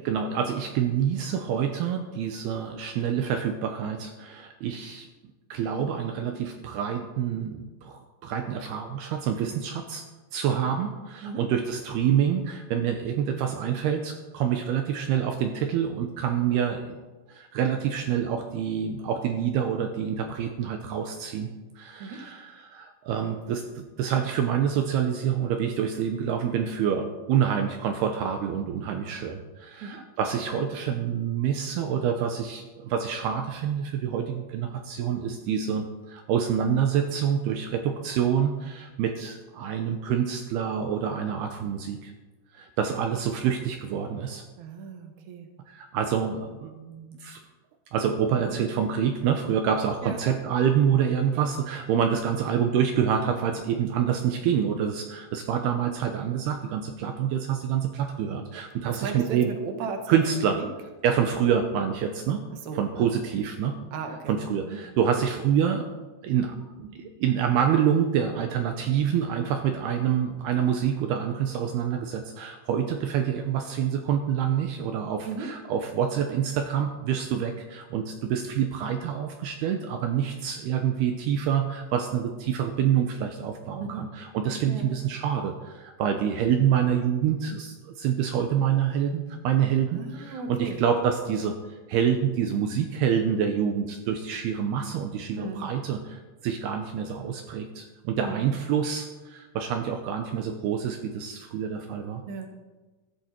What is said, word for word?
Genau, also ich genieße heute diese schnelle Verfügbarkeit. Ich glaube, einen relativ breiten breiten Erfahrungsschatz und Wissensschatz zu haben. Mhm. Und durch das Streaming, wenn mir irgendetwas einfällt, komme ich relativ schnell auf den Titel und kann mir relativ schnell auch die auch die Lieder oder die Interpreten halt rausziehen. Mhm. Ähm, das das halte ich für meine Sozialisierung oder wie ich durchs Leben gelaufen bin, für unheimlich komfortabel und unheimlich schön. Mhm. Was ich heute vermisse oder was ich was ich schade finde für die heutige Generation, ist diese Auseinandersetzung durch Reduktion mit einem Künstler oder einer Art von Musik, dass alles so flüchtig geworden ist. Ah, okay. Also, f also Opa erzählt vom Krieg, ne? Früher gab's auch Ja. Konzeptalben oder irgendwas, wo man das ganze Album durchgehört hat, weil's eben anders nicht ging. Oder es es war damals halt angesagt, die ganze Platte, und jetzt hast du die ganze Platte gehört und hast Was dich meintest mit du jetzt mit dem Opa erzählt vom Künstlern Krieg? ja, von früher meine ich jetzt, ne? Ach so. Von positiv, ne? Ah, Von okay. früher. Du hast dich früher in in Ermangelung der Alternativen einfach mit einem einer Musik oder einem Künstler auseinandergesetzt. Heute gefällt dir irgendwas zehn Sekunden lang nicht oder auf Mhm. auf WhatsApp, Instagram wischst du weg und du bist viel breiter aufgestellt, aber nichts irgendwie tiefer, was 'ne tiefere Bindung vielleicht aufbauen kann. Mhm. Und das finde ich 'n Ja. bisschen schade, weil die Helden meiner Jugend s sind bis heute meine Helden meine Helden. Ah, Und ich okay. glaube, dass diese Helden, diese Musikhelden der Jugend durch die schiere Masse und die schiere Mhm. Breite sich gar nicht mehr so ausprägt und der Mhm. Einfluss wahrscheinlich auch gar nicht mehr so groß ist, wie das früher der Fall war. Ja.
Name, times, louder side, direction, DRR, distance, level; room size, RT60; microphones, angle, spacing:
voice 1, 0.0-5.1 5.5-10.1 10.3-17.0 17.3-21.5 21.8-42.1 42.5-44.4 45.7-47.4 47.9-59.5 60.1-60.6 61.0-62.4 62.7-63.8 64.3-65.9 66.2-91.6 91.9-102.2, right 8 dB, 75° right, 5 dB, 2.5 m, -27 dB
voice 2, 44.6-45.5 48.5-48.6 50.0-50.2 58.8-60.2 60.6-60.7 62.6-63.1 63.9-64.8 75.3-75.5 83.8-84.1 84.7-84.9 89.9-90.8 95.4-95.6 98.2-98.5 102.3-102.5, right 5 dB, 60° right, 4 dB, 2.1 m, -36 dB
16.0 x 13.5 x 4.4 m, 1.2 s
omnidirectional pair, 5.4 m